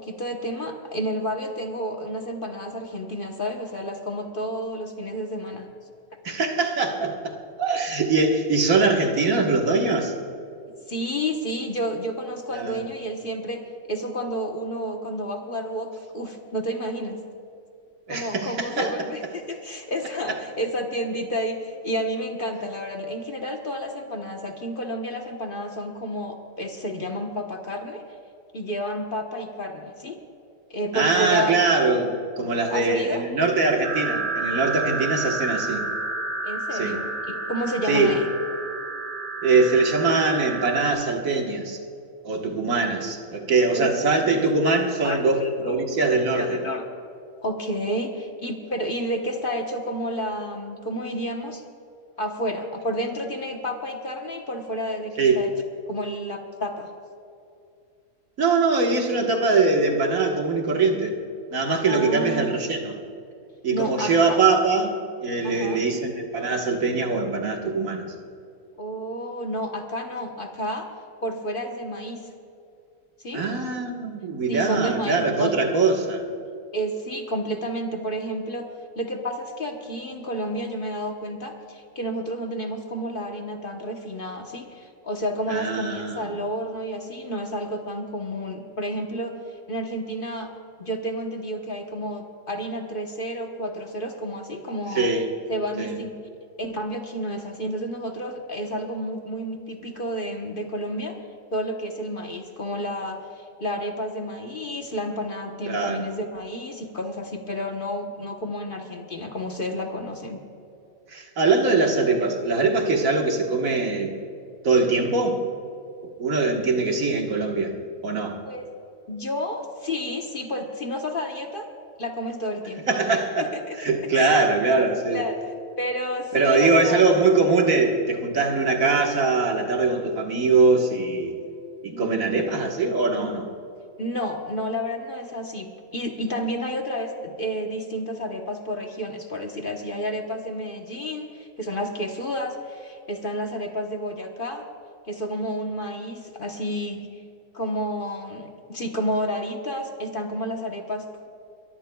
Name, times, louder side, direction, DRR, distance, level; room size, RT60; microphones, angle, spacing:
voice 1, 0.0-5.7 10.9-17.2 18.1-28.0 28.5-30.2 30.7-31.5 32.7-33.2 36.4-38.3 42.7-42.9 43.7-44.4 45.0-45.8 46.3-46.8 47.4-51.6 52.2-55.5 55.9-56.9 61.9-62.6 63.7-64.4 65.4-65.8 68.8-70.9 71.2-72.2 73.2-73.4 74.5-75.5 76.7-78.7 78.9-89.3 89.7-90.5 90.8-95.1 95.5-96.1 96.6-101.2 101.5-110.4 118.4-118.6 119.1-121.7 122.0-123.8 124.1-124.5 125.1-125.4 125.8-127.0 131.9-132.6 133.1-133.4 134.0-144.6 145.1-147.1 147.5-151.3, equal, 40° left, 3 dB, 1.2 m, -30 dB
voice 2, 6.2-10.1 12.6-12.8 18.1-18.9 30.9-35.9 36.7-37.0 37.9-38.2 39.4-41.8 42.2-46.6 55.2-55.4 58.4-61.2 61.5-63.0 63.6-68.1 73.3-76.2 85.5-86.3 94.9-95.3 95.8-96.0 105.7-106.0 111.1-114.1 114.6-115.4 116.0-117.8 118.0-118.4 122.9-123.5 123.8-125.2 126.3-131.4 131.8-133.4, right 3 dB, 70° right, 1 dB, 1.8 m, -22 dB
sound 1, 33.8-40.9, right 3 dB, 40° right, 3.4 m, -30 dB
23.0 x 22.0 x 2.3 m, 2.5 s
omnidirectional pair, 1.5 m